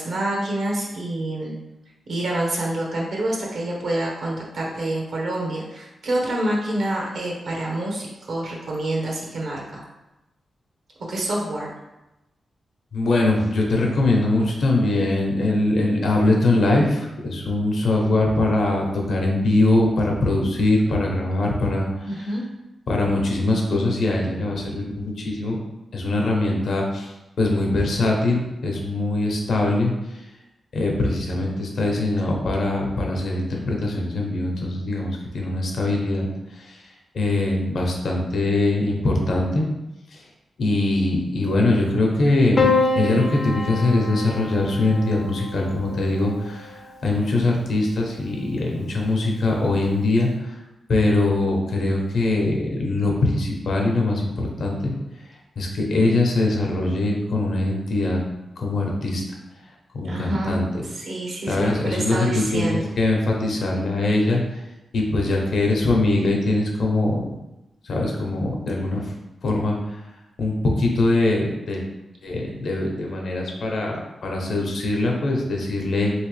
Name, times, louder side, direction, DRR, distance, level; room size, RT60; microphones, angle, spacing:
voice 1, 0.0-1.6 2.1-9.9 11.1-11.7 22.1-22.5 60.0-60.6 60.9-62.9, right 1 dB, 70° right, -2 dB, 0.8 m, -27 dB
voice 2, 12.9-21.9 22.9-25.6 25.9-27.1 27.4-29.9 30.7-36.3 36.6-36.8 37.1-39.6 40.6-42.7 43.0-50.3 50.9-54.9 55.6-58.2 58.6-59.2 59.9-60.8 61.5-64.4 64.9-67.3 67.8-69.0 69.4-69.8 70.4-71.8 72.2-76.1, left 2 dB, 70° left, 0 dB, 0.8 m, -22 dB
Piano, 42.6-47.0 48.2-48.9, left 3 dB, 45° left, 0.5 m, -26 dB
3.2 x 3.1 x 3.2 m, 0.96 s
wide cardioid pair, 105°, 0 cm